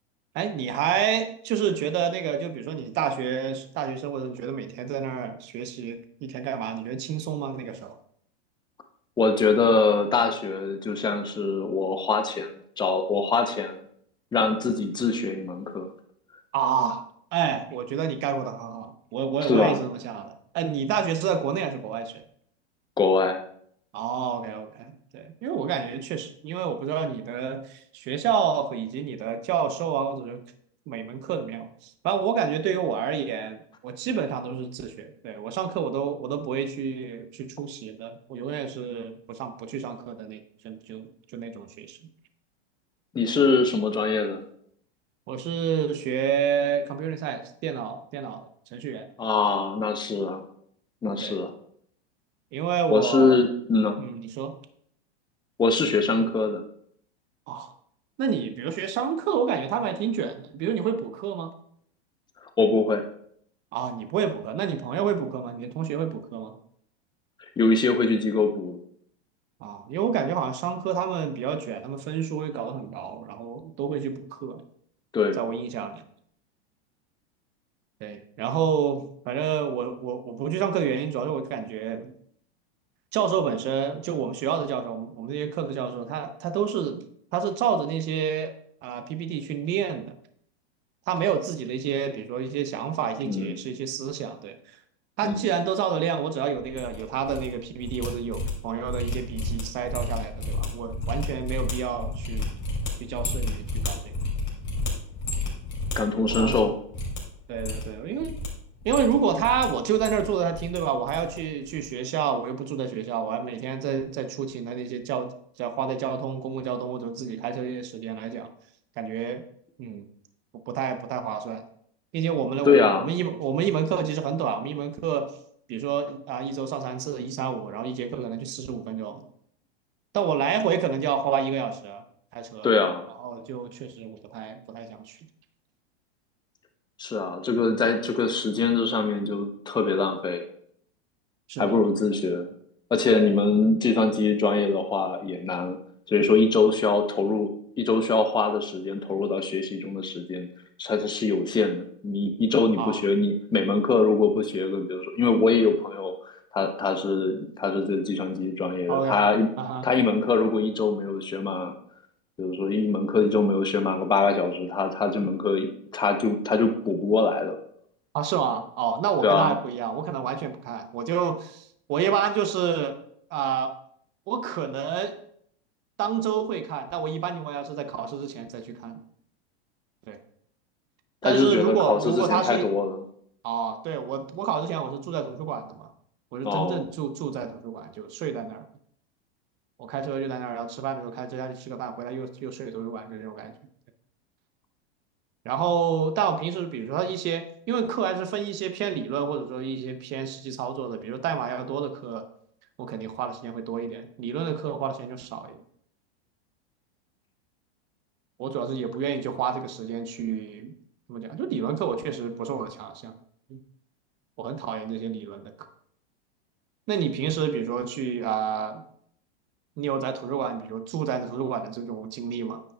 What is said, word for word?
哎，你还就是觉得那个，就比如说你大学大学生活者，觉得每天在那儿学习，一天干嘛？你觉得轻松吗？那个时候？我觉得大学就像是我花钱找我花钱让自己自学一门课，啊，哎，我觉得你概括的很好，我我我也是这是吧？么想的。哎，你大学是在国内还是国外学？国外，哦，OK OK，对，因为我感觉确实，因为我不知道你的学校和以及你的教授啊，或者是每门课怎么样。反正我感觉对于我而言，我基本上都是自学。对，我上课我都我都不会去去出席的，我永远是不上不去上课的那就就就那种学生。你是什么专业的？我是学 computer science 电脑电脑程序员。啊，那是啊，那是啊，对，因为我我是嗯，嗯，你说。我是学商科的，哦，那你比如学商课，我感觉他们还挺卷的。比如你会补课吗？我不会，啊，你不会补课，那你朋友会补课吗？你的同学会补课吗？有一些会去机构补，啊，因为我感觉好像商科他们比较卷，他们分数会搞得很高，然后都会去补课，在我对，印象里。对，然后反正我我我不去上课的原因，主要是我感觉教授本身就我们学校的教授，我们我们这些课的教授，他他都是他是照着那些啊、P P T 去练的，他没有自己的一些，比如说一些想法、一些解释、一嗯些思想。对，他既嗯然都照着练，我只要有那个有他的那个 P P T 或者有朋友的一些笔记摘抄下来的，对吧？我完全没有必要去去教室里面去搞这个。感同身受，对对对，因为因为如果他我就在那儿坐着他听，对吧？我还要去去学校，我又不住在学校，我还每天在在出勤的那些交，要花在交通、公共交通或者自己开车这些时间来讲，感觉嗯不不太不太划算。并且我们的我对呀，们我们一我们一门课其实很短，我们一门课比如说啊一周上三次，一三五，然后一节课可能就四十五分钟，但我来回可能就要花一个小时开车，对呀，然后就确实我不太不太想去。是啊，这个在这个时间这上面就特别浪费，还不是的。如自学。而且你们计算机专业的话也难，所以说一周需要投入，一周需要花的时间投入到学习中的时间还是是有限的。你一周你不学，啊。你每门课如果不学个，比如说，因为我也有朋友，他他是他是这个计算机专业的，OK，他一啊哈。他一门课如果一周没有学满，比如说一门课一周没有学满个八个小时，他他这门课他就他就补不过来了，啊，是吗？哦，那我跟他还对啊，不一样，我可能完全不看，我就我一般就是啊、我可能当周会看，但我一般情况下是在考试之前再去看。对，但他就觉得考是如果如试之前果他是太多了。啊，对，我我考试前我是住在图书馆的嘛，我是真正哦，住住在图书馆，就睡在那儿，我开车就在那儿，然后吃饭的时候开车下去吃个饭，回来又又睡图书馆，就这种感觉。然后，但我平时比如说一些，因为课还是分一些偏理论，或者说一些偏实际操作的，比如代码要多的课，我肯定花的时间会多一点；理论的课花的时间就少一点。我主要是也不愿意就花这个时间去怎么讲，就理论课我确实不是我的强项，我很讨厌这些理论的课。那你平时比如说去啊、你有在图书馆，比如住在图书馆的这种经历吗？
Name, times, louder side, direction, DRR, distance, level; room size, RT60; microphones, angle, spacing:
voice 1, 0.3-8.0 16.5-17.0 17.3-22.2 23.9-30.4 30.9-42.0 45.3-49.1 51.2-51.4 52.5-53.4 54.0-54.6 57.5-57.7 58.2-61.5 63.7-66.6 69.6-74.6 75.4-76.0 78.0-82.1 83.1-87.0 87.3-88.5 88.8-90.2 91.1-94.6 95.2-102.4 103.0-104.1 106.3-106.6 107.5-108.4 108.8-115.3 115.6-118.5 119.0-119.4 119.8-120.1 120.7-121.6 122.1-125.3 125.7-129.2 130.1-132.0 132.3-132.7 133.1-135.2 141.5-141.8 143.1-143.3 152.8-153.0 158.9-159.2 159.6-159.9 168.1-173.0 173.3-173.7 174.3-175.2 176.0-179.0 180.1-180.2 181.2-182.7 183.4-185.9 186.3-188.7 189.8-193.5 195.4-202.2 202.8-205.6 208.4-210.7 211.1-213.1 213.5-213.6 214.4-215.7 216.9-218.8 219.8-222.6, right 8 dB, 35° right, 9 dB, 0.7 m, -29 dB
voice 2, 9.2-13.8 14.3-15.9 19.4-19.8 23.0-23.4 43.1-44.4 49.2-50.4 51.0-51.5 52.9-54.0 55.6-56.6 62.6-63.0 67.6-68.8 75.1-75.4 93.2-93.5 95.2-95.5 106.0-106.7 122.6-123.1 132.6-133.0 137.0-140.4 141.6-142.5 142.9-145.8 146.1-147.5 147.8-150.5 150.8-159.5 159.8-161.7 162.4-167.6 169.2-169.6 181.2-183.0 186.4-186.8, left 4 dB, 15° left, 7 dB, 0.6 m, -23 dB
sound 1, 96.6-97.5 97.7-106.7 106.9-107.2 107.5-108.5 108.8-109.6 109.9-110.8 111.1-111.4 111.6-111.9, left 2 dB, 35° left, 2.5 m, -31 dB
9.3 x 7.7 x 2.3 m, 0.64 s
hypercardioid pair, 130°, 33 cm